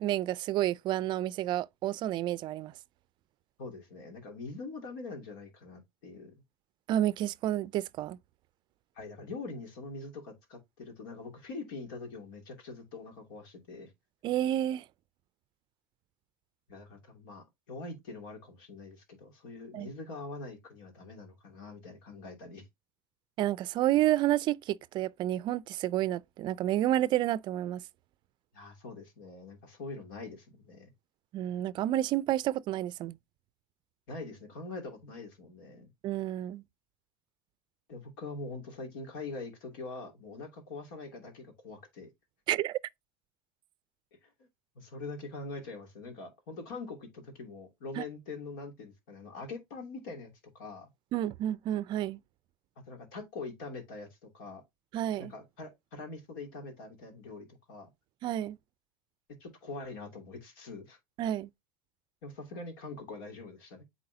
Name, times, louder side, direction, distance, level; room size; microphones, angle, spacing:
voice 1, 0.0-2.7 6.9-8.2 14.2-14.8 19.7-19.9 23.4-27.8 31.3-33.1 36.0-36.6 42.5-42.8 48.0-48.1 51.1-52.2 54.9-55.3 58.2-58.6 61.2-61.5, right 13 dB, 45° right, 0.4 m, -30 dB
voice 2, 3.6-6.3 8.9-13.9 16.7-22.6 28.5-30.9 34.1-35.9 37.9-42.1 44.2-44.3 44.7-50.9 52.9-54.6 55.2-57.9 59.4-61.0 62.2-63.8, left 3 dB, 75° left, 2.8 m, -43 dB
8.6 x 4.2 x 2.7 m
supercardioid pair, 110°, 11 cm